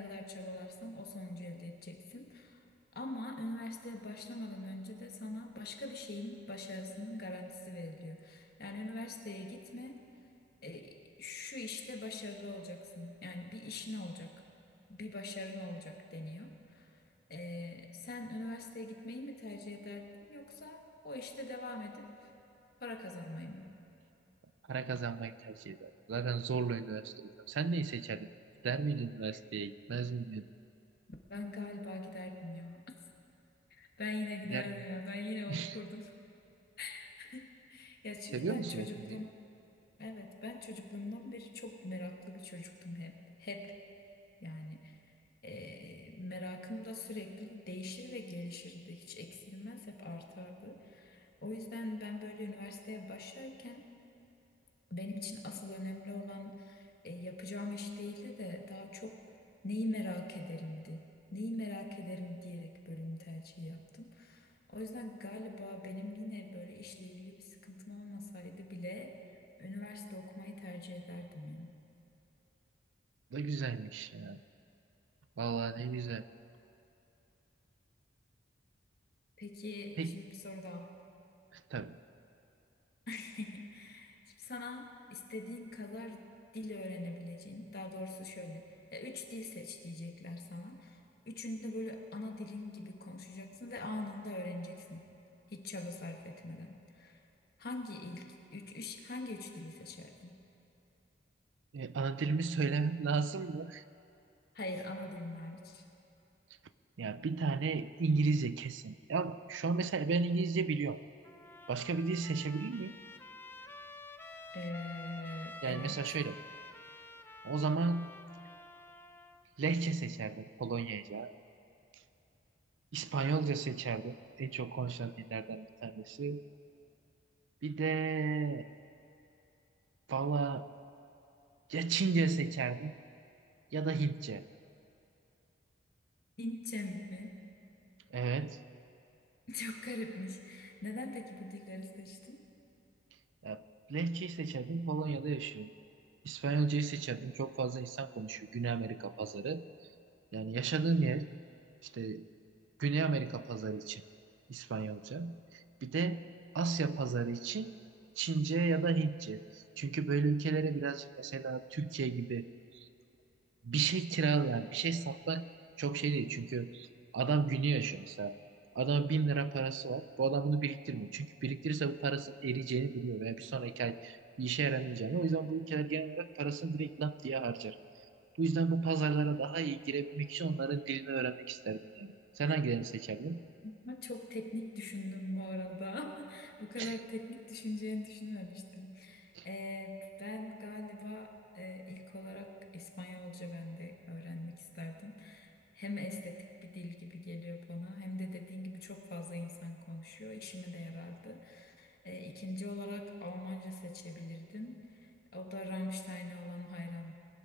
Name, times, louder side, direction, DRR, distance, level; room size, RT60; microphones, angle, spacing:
voice 1, 0.0-2.6 2.9-10.0 10.6-14.3 14.9-16.9 17.3-22.1 22.8-23.7 31.3-32.8 33.8-36.1 36.8-39.4 40.0-43.7 44.4-45.0 45.4-53.9 54.9-59.2 59.6-61.0 61.3-69.1 69.6-71.7 79.4-80.9 83.1-86.3 86.5-91.0 91.3-95.1 95.5-97.2 97.6-98.2 98.5-100.4 104.5-105.8 114.5-116.0 136.4-137.4 139.5-142.4 183.6-204.9 205.3-207.1, left 2 dB, 55° left, 4 dB, 1.2 m, -43 dB
voice 2, 24.7-28.3 28.6-30.4 34.5-34.7 35.5-35.8 38.3-39.2 73.3-74.4 75.4-76.3 80.0-80.2 81.5-82.0 101.7-103.8 107.0-111.0 111.7-113.0 115.6-116.4 117.4-118.1 119.6-121.3 122.9-126.4 127.6-128.6 130.1-130.7 131.7-132.9 133.7-134.5 138.1-138.6 143.4-143.6 143.9-145.7 146.2-149.6 150.3-151.3 151.8-152.2 152.8-154.0 154.5-156.2 156.5-157.7 158.2-162.5 162.7-162.9 163.6-165.5 165.8-166.9 167.1-168.4 168.7-177.8 178.4-183.4 186.8-187.0 189.3-189.5, right 4 dB, 80° right, 14 dB, 0.4 m, -34 dB
Trumpet, 111.2-119.4, left 2 dB, 10° left, 0.4 m, -50 dB
21.5 x 11.5 x 3.7 m, 2.9 s
head